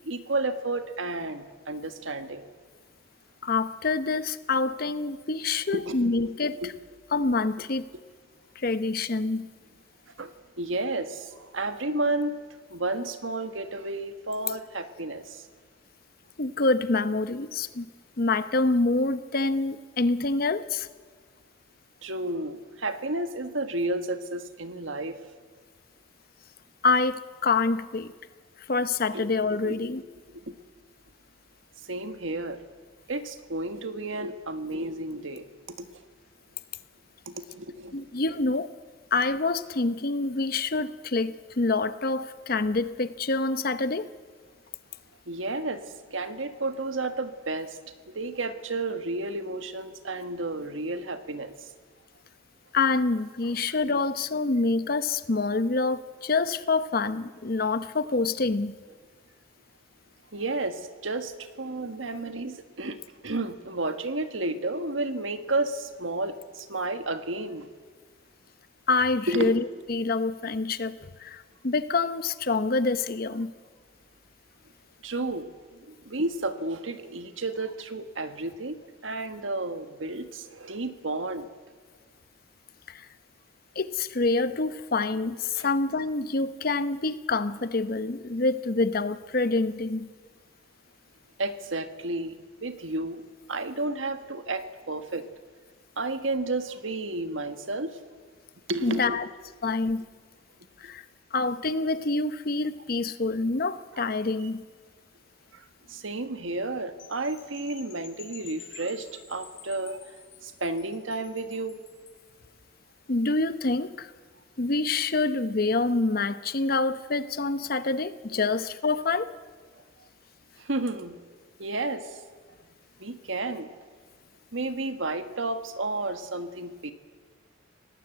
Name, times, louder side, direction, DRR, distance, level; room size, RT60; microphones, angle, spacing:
voice 1, 0.0-2.5 5.7-6.3 6.6-6.7 10.2-12.4 12.7-15.5 22.0-25.3 29.1-29.3 29.6-29.8 30.5-30.6 31.8-32.6 33.1-36.0 37.3-38.0 45.3-47.8 48.1-51.7 60.3-67.7 69.3-69.5 75.0-81.5 85.5-85.7 91.4-92.3 92.6-93.2 93.5-95.2 96.0-98.0 98.7-99.2 103.9-104.0 105.5-110.1 110.4-111.8 118.3-118.5 120.0-120.1 120.6-121.2 121.6-122.2 123.0-123.7 124.5-126.9, right 2 dB, 80° right, 9 dB, 1.6 m, -32 dB
voice 2, 3.4-6.6 7.1-7.8 8.6-9.5 16.4-17.9 18.2-20.9 26.8-28.1 28.7-30.0 37.9-38.7 39.1-44.1 52.7-58.8 68.9-73.5 82.9-83.1 83.8-90.1 98.8-99.2 99.6-100.1 100.8-101.0 101.3-104.6 113.1-114.1 114.6-119.3, left 3 dB, 50° left, 13 dB, 0.8 m, -26 dB
sound 1, 107.0-112.3, left 9 dB, 75° left, 4.1 m, -49 dB
25.0 x 18.5 x 8.0 m, 1.5 s
head